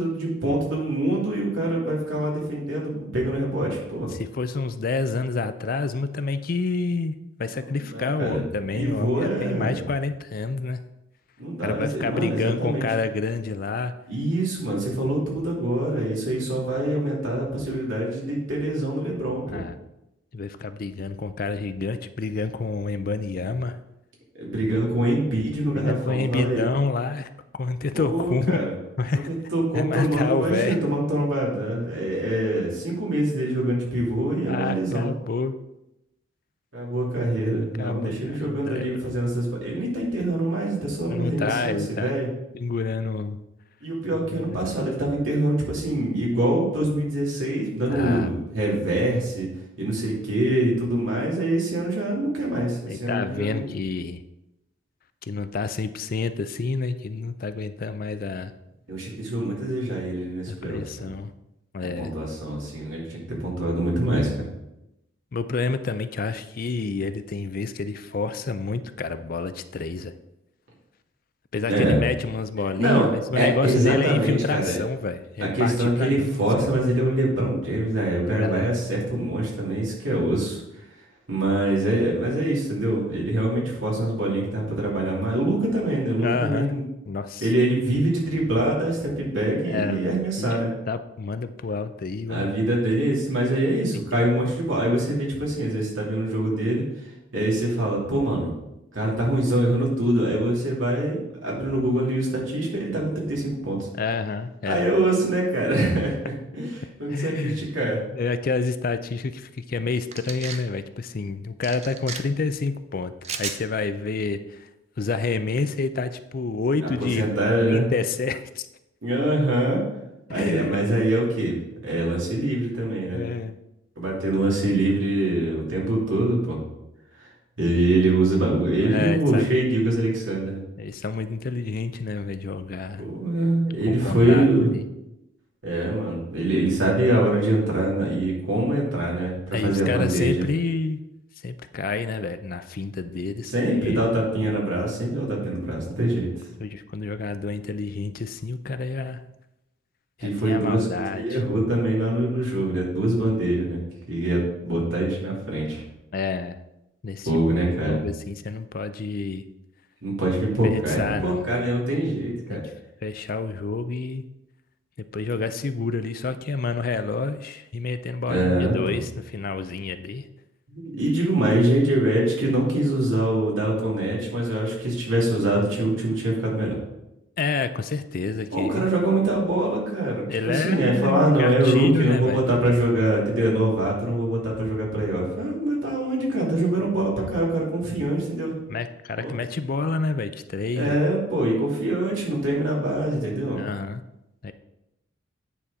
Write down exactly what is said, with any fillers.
de ponta do mundo e o cara vai ficar lá defendendo, pegando rebote, pô. Se fosse uns dez anos atrás, mas também que vai sacrificar o homem também. O homem tem mais de quarenta anos, né? O cara vai ficar brigando com um cara grande lá. Isso, mano, você falou tudo agora. Isso aí só vai aumentar a possibilidade de ter lesão no LeBron. Ah, ele vai ficar brigando com um cara gigante, brigando com o Wembanyama. Brigando com o Embiid no garrafão. Com o Embidão lá, com o Antetokounmpo. Vai matar o velho. Tomar uma trombada. É, é cinco meses dele jogando de pivô e ah, lesão. Acabou. Acabou a carreira. Acabou. Deixa ele jogando ali, fazendo essas... Ele nem tá enterrando mais, tá só não tá, ele tá segurando. E o pior é que ano passado ele tava enterrando, tipo assim, igual dois mil e dezesseis, dando ah. reverse e não sei o que e tudo mais. Aí esse ano já não quer mais. Ele tá vendo já... que, que não tá cem por cento assim, né? Que não tá aguentando mais a... Eu achei que isso foi muito a desejar ele nessa pressão. É. A pontuação, assim, né? Ele tinha que ter pontuado muito mais, cara. Meu problema também é que eu acho que ele tem vezes que ele força muito, cara, bola de três, velho. Apesar é. que ele mete umas bolinhas, não, mas o é, negócio dele é infiltração, velho. A questão é que ele força, mas ele é o LeBron James, né? O cara vai e acerta um monte também, isso que é osso. Mas é, mas é isso, entendeu? Ele realmente força umas bolinhas que dá pra trabalhar. Mas o Luka também, né? O Luka ah, também. Nossa. Ele, ele vive de driblar, dar step back é, e arremessar. Tá, manda pro alto aí. Mano. A vida dele é isso, mas aí é isso, cai um monte de bola. Aí você vê, tipo assim, às vezes você tá vendo o jogo dele, e aí você fala, pô, mano, o cara tá ruimzão, errando tudo. Aí você vai, abre no Google ali o estatística e ele tá com trinta e cinco pontos. Uhum, é. Aí eu ouço, né, cara? Não consegue criticar. É aquelas estatísticas que, fica, que é meio estranha, né, velho? Tipo assim, o cara tá com trinta e cinco pontos. Aí você vai ver... Os arremessos aí tá tipo oito de trinta e sete. Aham. Uhum. Mas aí é o quê? É lance livre também, né? É. Bater no lance livre o tempo todo, pô. Ele, ele usa bagulho. Ele é, e o Shai Gilgeous-Alexander. Eles são muito inteligentes, né? Vai jogar. Porra, ele foi. É, mano. Ele, ele sabe a hora de entrar né? e como entrar, né? Pra aí fazer os caras sempre. Sempre cai, né, velho? Na finta dele. Sempre, sempre dá o tapinha no braço, sempre dá o tapinha no braço, não tem jeito. Quando o jogador é inteligente assim, o cara já. E foi a maldade. Errou também lá no, no jogo, né? Duas bandeiras, né? Que ia botar ele na frente. É, nesse fogo, jogo, né, cara? Assim, você não pode. Não pode pipocar, pipocar, né? Não tem jeito, cara. Fechar o jogo e depois jogar seguro ali, só queimando o relógio e metendo bolinha de dois no finalzinho ali. E digo mais, J J Redick não quis usar o Dalton Net, mas eu acho que se tivesse usado, o time tinha ficado melhor. É, com certeza. Que... Pô, o cara joga muita bola, cara. Ele tipo é, assim, é falar, não, é rookie, né, não vou botar pra jogar, entendeu? Novato, não vou botar pra jogar playoff. Ah, mas tá onde, cara? Tá jogando bola pra cara, o cara confiante, entendeu? Mas cara que mete bola, né, velho? De três. É, pô, e confiante, não termina na base, entendeu? Aham.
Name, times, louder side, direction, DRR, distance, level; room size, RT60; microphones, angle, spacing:
voice 1, 0.0-4.1 7.8-8.4 8.7-9.8 11.4-12.9 14.1-19.6 24.4-26.6 27.9-28.7 29.3-35.1 36.7-42.3 43.8-49.5 49.8-53.7 58.9-61.1 62.0-64.5 71.7-72.0 72.8-73.1 73.4-74.8 75.4-80.6 81.3-86.8 87.4-90.7 92.3-96.8 97.3-98.5 98.9-103.8 104.7-106.2 106.5-108.0 116.8-117.9 119.0-119.8 120.3-121.5 121.8-123.2 124.0-126.6 127.2-127.3 127.6-130.6 133.0-134.7 135.6-140.4 143.5-146.3 150.2-153.8 154.1-155.8 157.3-158.0 160.0-162.6 168.3-169.0 170.7-176.8 178.5-188.5 189.2-189.3 190.8-193.6, right 1 dB, 85° right, -3 dB, 2.7 m, -24 dB
voice 2, 4.1-10.8 11.6-13.9 19.5-19.7 20.3-23.8 25.7-27.3 27.6-28.6 29.0-29.3 29.7-30.8 34.4-35.6 37.8-39.0 41.1-42.1 42.5-43.4 44.3-44.7 47.9-48.3 52.8-54.2 55.3-58.5 60.5-61.3 61.7-62.1 65.3-70.1 71.5-76.3 78.3-78.7 86.2-86.7 87.1-87.5 89.7-90.1 90.4-92.5 104.0-104.8 107.1-107.7 108.1-114.7 115.0-117.2 117.7-118.6 120.3-120.8 123.1-123.6 128.8-129.7 130.8-133.0 133.9-134.8 139.5-141.0 141.4-144.1 146.6-149.2 150.2-151.4 156.1-156.6 157.0-157.3 157.8-159.4 160.6-161.6 162.5-162.6 163.0-164.3 165.1-170.3 177.4-178.9 180.3-182.4 188.7-191.0 193.6-194.0 194.4-194.5, left 4 dB, 45° left, 11 dB, 0.4 m, -28 dB
sound 1, 110.1-110.6 111.6-112.2 113.2-113.6, right 6 dB, 35° right, 0.6 m, -33 dB
9.0 x 4.3 x 4.8 m, 0.87 s
head